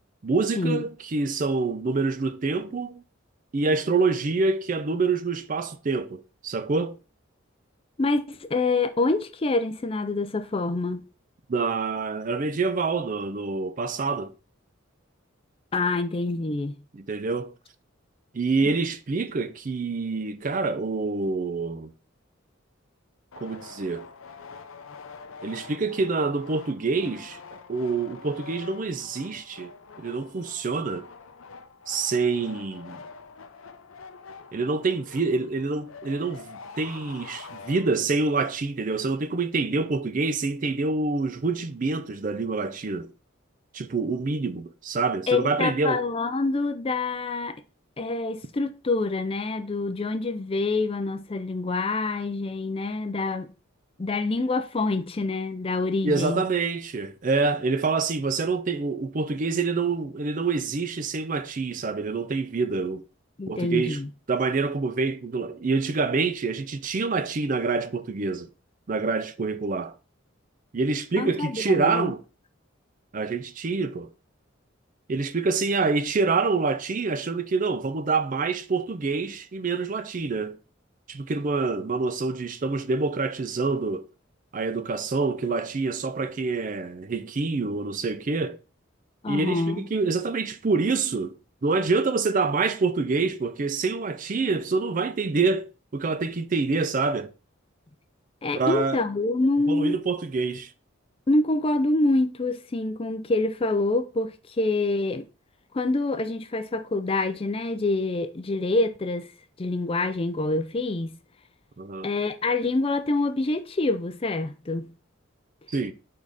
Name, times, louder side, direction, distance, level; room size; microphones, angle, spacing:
voice 1, 0.2-3.0 3.5-7.0 11.5-14.3 16.9-17.5 18.3-21.9 23.4-24.1 25.4-27.4 27.7-31.1 31.9-33.0 34.5-43.1 43.7-46.0 56.0-63.0 63.5-64.0 64.3-68.5 68.9-69.9 70.7-72.2 73.1-74.1 75.1-80.6 81.1-84.1 84.5-88.6 89.3-91.4 91.6-97.3 98.6-99.0 99.7-100.7 111.8-112.1 115.7-115.9, right 4 dB, 40° right, 0.5 m, -26 dB
voice 2, 8.0-11.1 15.7-16.8 45.3-47.6 48.0-53.5 54.0-56.4 63.4-64.1 71.2-72.1 89.2-89.8 98.4-100.0 101.3-105.3 105.7-109.3 109.6-111.1 112.0-114.9, left 2 dB, 25° left, 0.4 m, -26 dB
sound 1, 23.3-38.3, left 4 dB, 85° left, 0.7 m, -45 dB
5.3 x 3.9 x 4.8 m
head